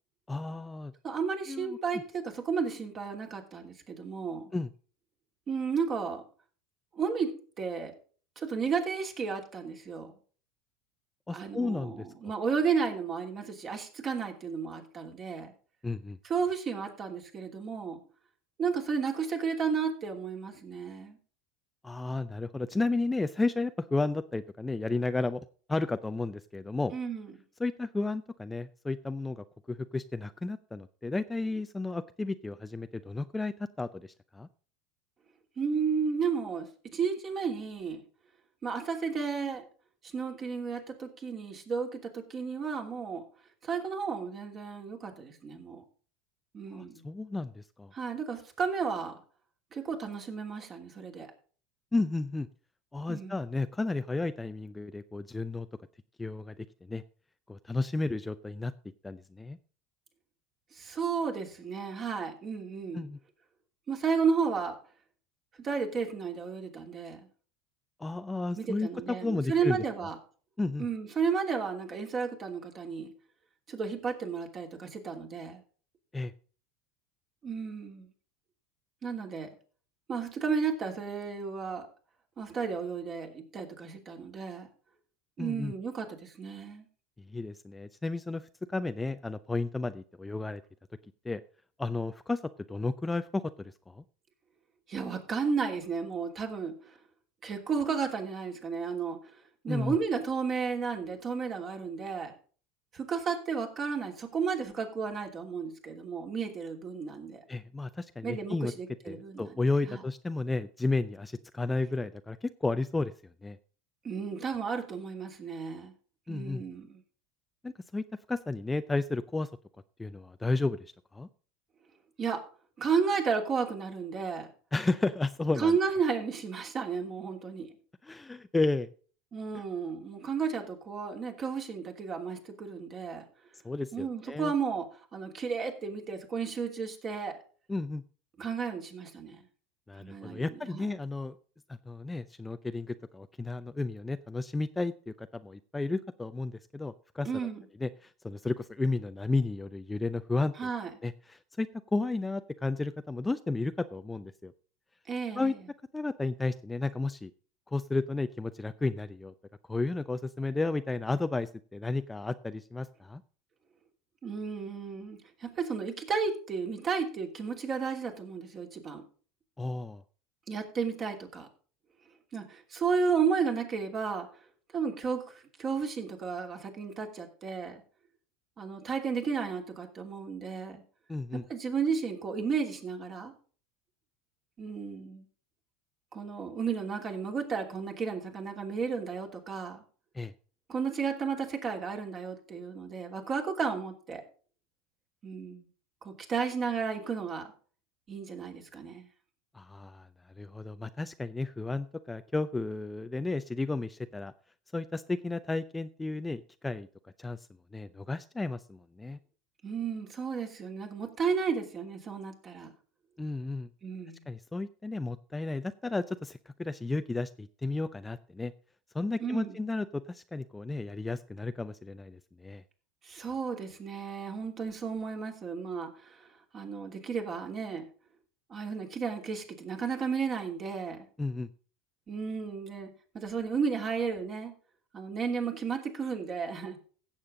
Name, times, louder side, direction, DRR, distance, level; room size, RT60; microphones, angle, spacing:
voice 1, 0.3-0.9 1.5-1.8 4.5-4.7 11.3-12.1 15.8-16.2 21.8-25.4 25.7-26.9 27.6-34.1 34.3-34.5 46.7-47.9 51.9-52.5 52.9-55.7 56.2-57.0 57.5-58.7 59.0-59.6 62.9-63.2 68.0-68.9 69.2-69.8 70.6-70.9 76.1-76.3 85.4-85.7 87.3-90.6 91.2-91.4 91.8-92.4 92.7-93.4 93.9-94.0 99.7-100.0 107.5-108.7 109.1-113.1 113.4-113.6 116.3-116.6 117.6-119.5 120.0-121.3 124.7-125.7 128.0-128.9 133.6-134.5 137.7-138.0 139.9-141.4 141.7-147.3 147.8-150.7 151.0-154.5 155.3-155.5 155.9-157.3 157.7-159.3 159.7-163.2 169.6-170.0 181.1-181.4 190.1-190.3 199.5-200.1 200.4-204.3 204.7-206.9 207.2-207.4 207.7-209.2 213.2-213.7 214.3-218.5 218.9-222.6 231.2-231.5, left 3 dB, 15° left, 11 dB, 0.5 m, -33 dB
voice 2, 1.0-4.5 5.5-6.2 6.9-7.9 8.4-10.1 11.3-15.5 16.2-18.0 18.6-21.2 26.9-27.3 35.6-38.0 38.6-39.6 40.1-43.2 43.6-45.8 46.5-47.0 47.9-49.2 49.7-51.3 53.1-53.4 60.7-63.1 63.9-64.7 65.6-67.2 68.6-70.2 70.8-73.1 73.7-75.6 77.4-78.1 79.0-79.5 80.1-81.9 82.4-84.7 85.4-86.9 94.9-96.9 97.4-99.3 99.6-102.3 102.9-107.4 108.2-109.5 109.9-110.0 114.0-115.9 116.3-117.0 122.2-122.4 122.8-124.5 125.5-127.7 129.3-133.2 133.9-134.9 135.1-137.4 138.4-139.4 140.0-140.9 147.2-147.6 150.6-150.9 155.1-155.6 164.2-169.0 170.5-171.5 172.3-174.3 174.7-177.8 178.6-180.8 181.3-183.3 184.6-185.2 186.1-189.8 190.7-194.2 195.2-195.7 196.0-197.5 198.1-199.1 209.6-212.7 213.8-214.2 219.2-219.6 223.0-226.3 226.5-227.9 228.5-231.0 232.1-232.9 233.1-234.5 234.9-236.8, right 5 dB, 35° right, 3 dB, 2.8 m, -33 dB
16.0 x 7.2 x 3.8 m, 0.40 s
hypercardioid pair, 85°, 0 cm